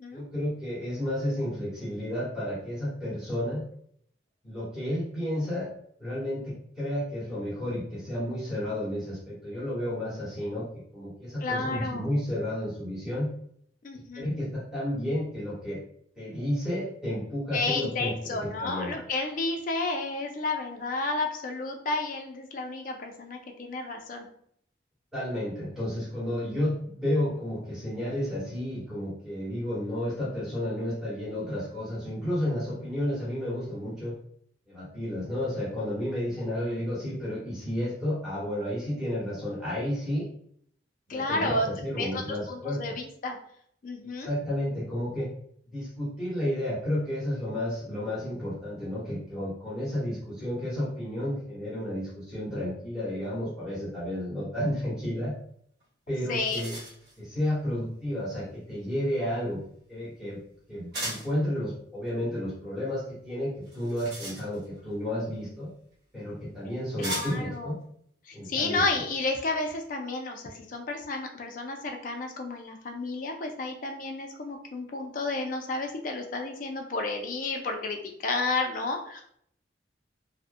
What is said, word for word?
Yo Ujú. creo que es más esa inflexibilidad para que esa persona, lo que él piensa, realmente crea que es lo mejor y que sea muy cerrado en ese aspecto. Yo lo veo más así, ¿no? Que como que esa persona es Claro. muy cerrada en su visión y Ujú. cree que está tan bien que lo que te dice te empuja a hacer Es lo que él cree eso, que está ¿no? bien. Lo que él dice es la verdad absoluta y él es la única persona que tiene razón. Totalmente. Entonces, cuando yo veo como que señales así y como que digo, no, esta persona no está viendo otras cosas, o incluso en las opiniones, a mí me gusta mucho debatirlas, ¿no? O sea, cuando a mí me dicen algo, yo digo, sí, pero ¿y si esto? Ah, bueno, ahí sí tienes razón, ahí sí lo tenemos Claro, que te hacer ves uno otros más puntos de fuerte. vista. Ujú. Exactamente, como que discutir la idea, creo que eso es lo más, lo más importante, ¿no? Que, que con, con esa discusión, que esa opinión genere una discusión tranquila, digamos, o a veces también no tan tranquila, pero Sí. que, que sea productiva, o sea, que te lleve a algo, que, cree- que, que encuentre los, obviamente, los problemas que tiene, que tú no has pensado, que tú no has visto, pero que también son tuyos, Claro. ¿no? En Sí, no, cambio, y y es que a veces también, o sea, si son persana personas cercanas como en la familia, pues ahí también es como que un punto de no sabes si te lo está diciendo por herir, por criticar, ¿no?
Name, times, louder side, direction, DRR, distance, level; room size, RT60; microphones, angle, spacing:
voice 1, 0.1-3.6 4.4-5.7 6.0-13.3 14.2-15.8 16.2-18.9 25.1-34.2 34.7-40.3 41.1-43.0 44.2-45.3 45.7-55.3 56.1-56.8 57.2-59.6 59.9-60.4 60.7-65.7 66.1-67.8 68.3-68.8, left 1 dB, 5° right, -8 dB, 0.8 m, -32 dB
voice 2, 11.4-12.0 13.8-14.3 17.5-24.3 41.1-41.7 41.9-43.4 43.8-44.3 56.3-56.6 67.0-67.7 68.3-79.2, left 3 dB, 45° left, 4 dB, 0.3 m, -31 dB
sound 1, 55.8-55.9 56.2-57.2 60.9-61.4 63.6-64.8 65.9-66.0 67.0-67.6, right 1 dB, 55° right, 1.1 m, -37 dB
2.4 x 2.0 x 2.5 m, 0.67 s
head